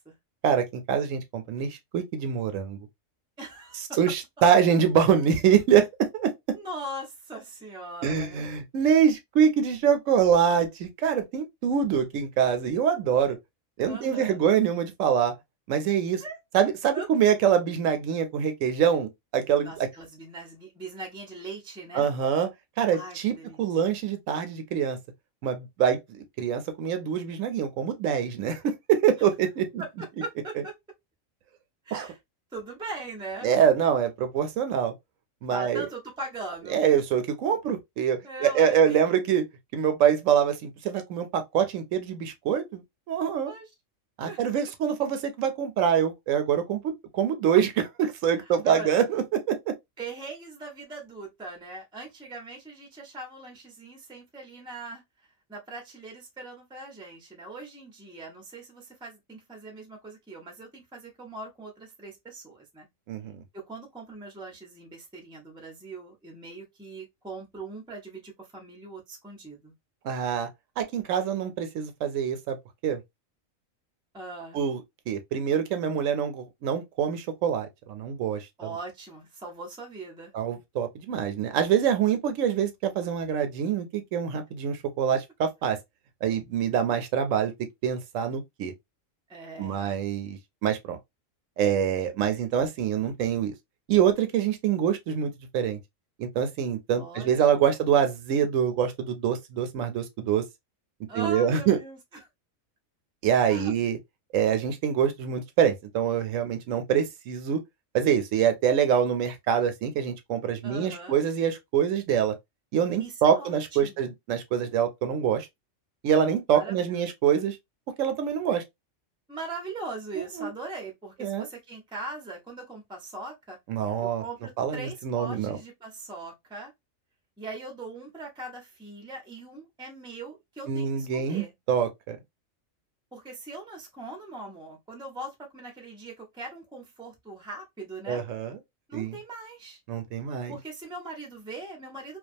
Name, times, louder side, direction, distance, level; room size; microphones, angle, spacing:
voice 1, 0.4-2.8 4.0-6.3 8.0-13.4 13.8-15.3 15.7-16.2 16.5-19.9 21.9-22.5 22.8-25.0 25.4-26.0 26.4-29.8 31.9-32.1 33.4-34.9 35.4-35.9 36.7-39.4 39.7-42.8 43.1-43.5 44.2-49.7 63.1-63.4 70.0-70.5 70.8-72.6 72.8-73.0 74.5-78.5 80.3-85.8 86.2-87.5 87.8-88.7 89.6-91.0 91.6-93.5 93.9-95.8 96.2-100.4 101.1-101.8 103.2-104.0 104.3-107.6 107.9-112.3 112.7-115.5 116.0-117.6 118.0-118.6 120.2-120.5 121.2-121.5 123.7-124.2 124.6-125.6 130.7-132.2 138.1-138.6 138.9-139.2 139.9-140.6, right 8 dB, 75° right, 0.9 m, -25 dB
voice 2, 3.4-4.0 6.5-8.5 13.9-14.4 16.2-16.4 16.9-17.1 19.6-22.1 22.9-23.6 29.2-29.3 29.8-30.7 31.8-32.2 32.5-33.5 35.5-36.8 38.2-39.0 43.5-43.7 44.3-44.4 48.4-48.9 50.0-55.0 55.5-62.9 63.5-69.7 74.1-74.6 78.6-80.3 89.3-89.9 96.9-97.8 101.1-102.0 103.5-103.7 110.6-111.2 113.0-114.1 116.5-117.1 119.3-123.6 124.0-126.7 127.4-131.5 133.1-138.2 138.9-139.8 140.5-142.2, right 2 dB, 5° right, 0.4 m, -40 dB
2.4 x 2.3 x 2.5 m
omnidirectional pair, 1.4 m